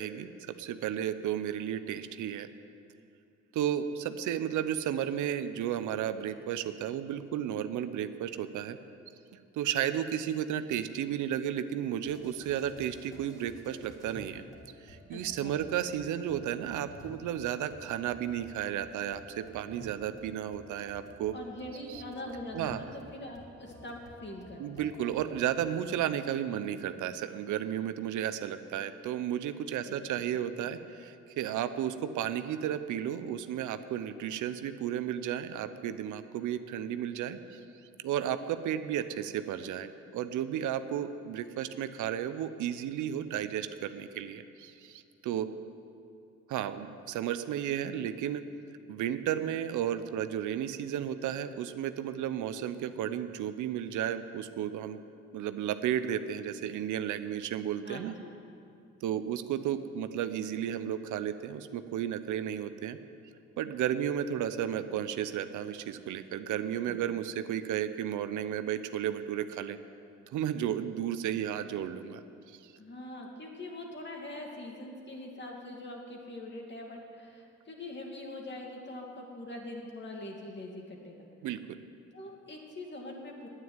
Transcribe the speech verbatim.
रहेगी। सबसे पहले तो मेरे लिए टेस्ट ही है। तो सबसे मतलब जो समर में जो हमारा ब्रेकफ़ास्ट होता है, वो बिल्कुल नॉर्मल ब्रेकफ़ास्ट होता है। तो शायद वो किसी को इतना टेस्टी भी नहीं लगे, लेकिन मुझे उससे ज़्यादा टेस्टी कोई ब्रेकफ़ास्ट लगता नहीं है। क्योंकि समर का सीज़न जो होता है ना, आपको मतलब ज़्यादा खाना भी नहीं खाया जाता है, आपसे पानी ज़्यादा पीना होता है आपको। और हेवी ज़्यादा हो जाता है हाँ, ना तो फिर आप स्टफ़्ड फ़ील करते हैं। बिल्कुल और ज़्यादा मुँह चलाने का भी मन नहीं करता है स गर्मियों में तो मुझे ऐसा लगता है। तो मुझे कुछ ऐसा चाहिए होता है कि आप उसको पानी की तरह पी लो, उसमें आपको न्यूट्रिशंस भी पूरे मिल जाएँ, आपके दिमाग को भी एक ठंडी मिल जाए और आपका पेट भी अच्छे से भर जाए और जो भी आप ब्रेकफ़ास्ट में खा रहे हो, वो ईज़िली हो डाइजेस्ट करने के लिए। तो हाँ, समर्स में ये है लेकिन विंटर में और थोड़ा जो रेनी सीज़न होता है उसमें तो मतलब मौसम के अकॉर्डिंग जो भी मिल जाए उसको तो हम मतलब लपेट देते हैं जैसे इंडियन लैंग्वेज में बोलते हैं हाँ ना, जी। तो उसको तो मतलब ईज़िली हम लोग खा लेते हैं, उसमें कोई नखरे नहीं होते हैं। बट गर्मियों में थोड़ा-सा मैं कॉन्शियस रहता हूँ इस चीज़ को लेकर। गर्मियों में अगर मुझसे कोई कहे कि मॉर्निंग में भाई छोले-भटूरे खा ले, तो मैं जो दूर से ही हाथ जोड़ लूँगा। हाँ, क्योंकि वो थोड़ा है सीज़न्स के हिसाब से जो आपकी फ़ेवरेट है, बट क्योंकि हेवी हो जाएगी तो आपका पूरा दिन थोड़ा लेज़ी-लेज़ी कटेगा। बिल्कुल। तो एक चीज़ और मैं पूछना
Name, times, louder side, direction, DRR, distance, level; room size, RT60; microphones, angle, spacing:
voice 1, 0.0-2.5 3.5-8.8 9.5-14.4 14.8-21.3 21.9-22.0 22.5-22.8 24.6-37.6 38.0-45.5 46.5-48.4 48.9-55.0 55.3-58.2 59.0-63.0 63.6-69.8 70.3-72.2 72.5-72.7 81.4-81.8, right 10 dB, 80° right, 11 dB, 0.7 m, -33 dB
sound 1, 12.1-26.0, equal, 10° left, 2.7 m, -53 dB
voice 2, 15.1-15.6 21.3-24.9 29.8-30.0 57.8-58.3 66.9-67.0 72.8-81.2 82.1-83.5, left 1 dB, 35° left, 0 dB, 2.5 m, -43 dB
9.4 x 9.3 x 9.4 m, 2.6 s
cardioid pair, 90°, 30 cm